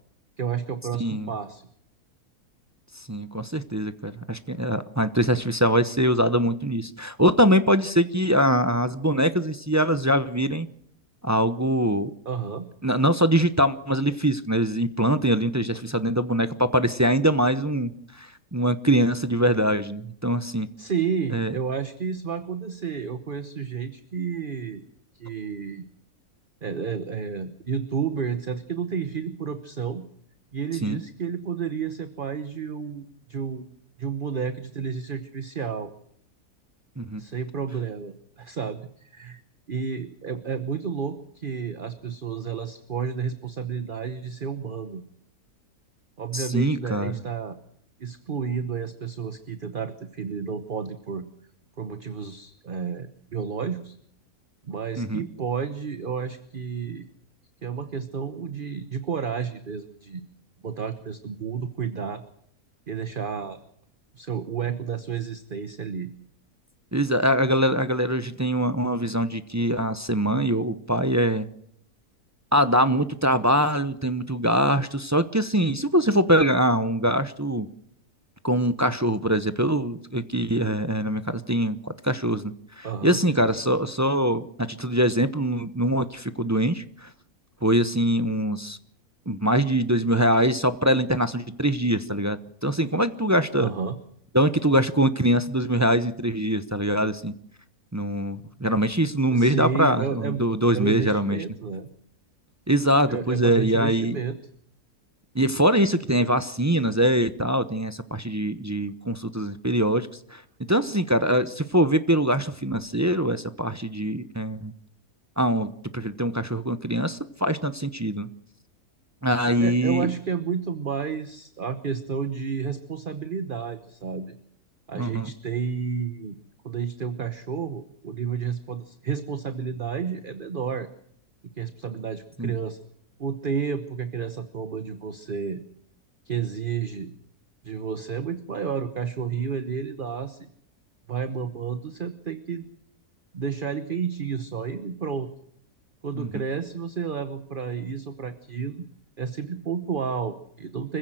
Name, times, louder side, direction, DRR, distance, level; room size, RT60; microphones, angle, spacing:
voice 1, 0.4-1.7 12.2-12.7 20.8-24.8 25.1-25.9 26.6-30.1 30.5-33.7 34.0-35.9 37.2-39.4 39.7-45.0 46.2-47.6 48.0-51.3 51.8-54.0 54.6-57.1 57.6-60.2 60.6-62.2 62.9-63.6 64.1-66.1 82.8-83.2 93.6-94.0 99.3-100.4 100.7-101.9 103.1-104.4 119.6-124.4 124.9-126.4 126.6-130.9 131.6-132.8 133.2-135.6 136.2-137.1 137.6-140.5 141.1-142.6 143.3-145.3 146.0-148.8 149.2-151.0, right 6 dB, 40° right, 10 dB, 1.1 m, -31 dB
voice 2, 1.0-1.3 3.1-10.7 11.2-12.1 12.8-17.9 18.2-20.7 21.3-21.5 30.8-31.0 37.0-37.2 46.3-47.1 55.0-55.3 66.9-71.5 72.5-77.7 78.4-87.1 87.6-88.8 89.3-93.7 94.3-97.3 97.9-101.4 102.7-104.2 105.3-114.7 115.4-118.3 119.2-120.1 124.9-125.3 132.4-132.5 146.2-146.4, equal, 15° right, 11 dB, 0.5 m, -23 dB
25.5 x 15.5 x 7.7 m, 0.68 s
omnidirectional pair, 1.6 m